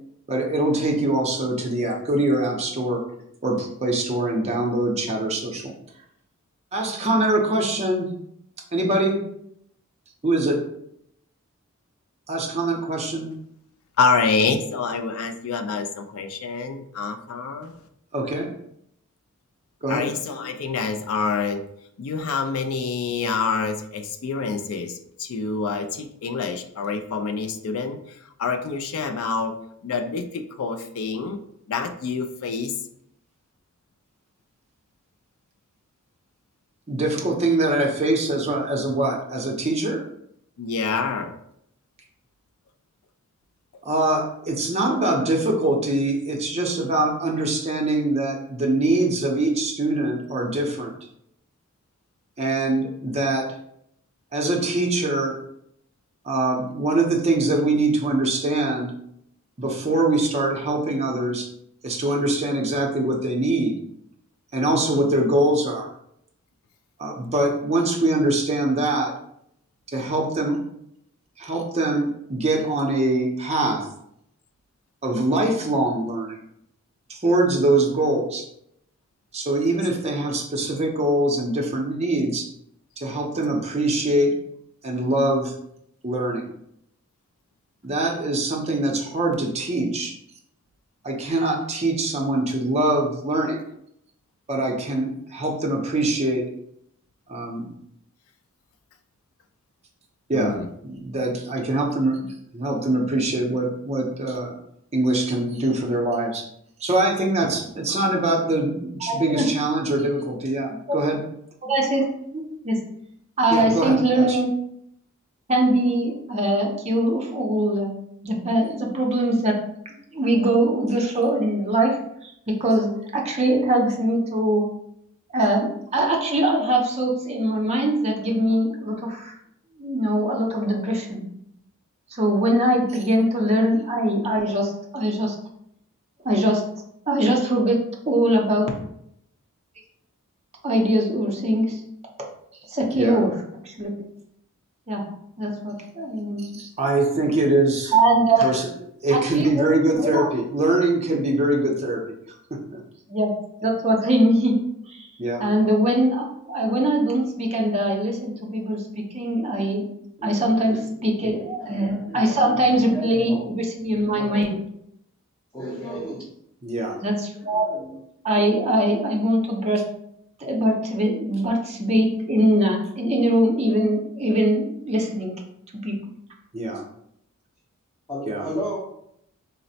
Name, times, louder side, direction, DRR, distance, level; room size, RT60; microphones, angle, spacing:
voice 1, 0.3-3.0 3.4-5.7 6.7-8.1 8.7-9.2 10.2-10.7 12.3-13.3 18.1-18.5 19.8-20.1 36.9-40.0 43.8-50.9 52.4-53.5 54.3-55.4 56.2-58.9 59.6-61.5 61.8-63.8 64.5-65.9 67.0-69.1 69.9-70.6 71.4-73.9 75.0-76.4 77.1-78.5 79.3-82.5 83.0-84.4 84.8-85.5 86.0-86.5 87.8-90.2 91.0-93.6 94.5-96.5 97.3-97.7 100.3-100.6 100.8-104.5 104.9-106.5 106.8-111.3 111.6-112.8 113.4-114.5 115.5-118.0 118.2-119.6 119.9-122.0 122.2-124.7 125.3-129.4 129.8-131.2 132.1-135.4 136.2-136.6 137.1-137.8 138.1-138.7 140.6-141.8 142.7-143.9 144.9-145.1 145.4-152.0 152.5-152.8 153.1-153.3 153.6-159.9 160.2-164.6 166.6-167.7 168.2-169.9 170.4-175.3 175.8-176.0 176.5-176.8 178.3-178.4, right 1 dB, 30° right, 0 dB, 0.5 m, -22 dB
voice 2, 14.0-17.7 19.9-21.6 22.0-31.4 31.7-32.7 40.6-41.3 100.3-100.7, left 5 dB, 70° left, 8 dB, 0.4 m, -26 dB
voice 3, 160.7-163.4 164.1-164.6 165.5-166.3 167.3-168.0 178.1-178.8, equal, 15° left, -7 dB, 0.6 m, -34 dB
4.0 x 2.0 x 2.7 m, 0.72 s
head